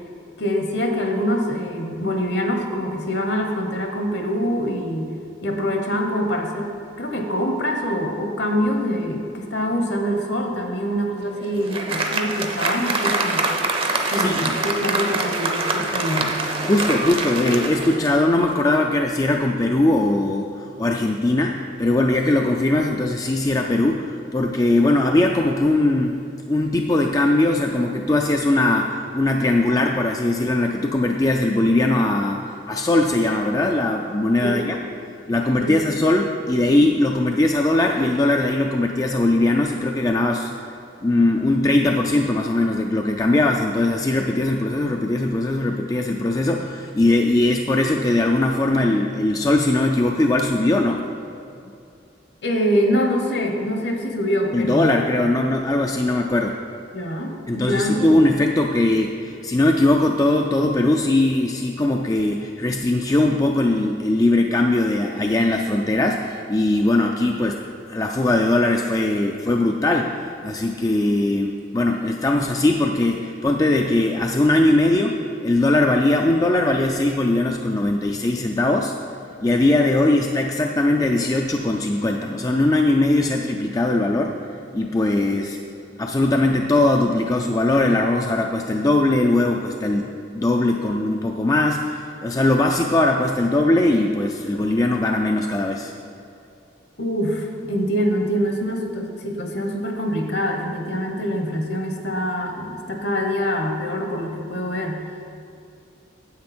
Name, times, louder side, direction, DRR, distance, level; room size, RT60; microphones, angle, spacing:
voice 1, 0.4-5.1 5.4-13.5 14.0-16.4 34.4-34.6 35.6-36.0 52.4-55.0 56.9-58.2 97.0-105.0, equal, 60° left, 3 dB, 1.1 m, -24 dB
Applause, 11.1-18.6, right 3 dB, 30° right, 0.7 m, -25 dB
voice 2, 14.1-14.4 16.6-20.5 20.8-26.1 26.5-32.4 32.7-34.8 35.3-40.5 41.0-51.0 54.5-56.6 57.5-67.6 67.9-70.1 70.4-75.2 75.4-78.9 79.4-84.4 84.7-85.6 86.0-95.9, left 2 dB, 20° left, 2 dB, 0.3 m, -20 dB
9.5 x 7.7 x 4.3 m, 2.6 s
head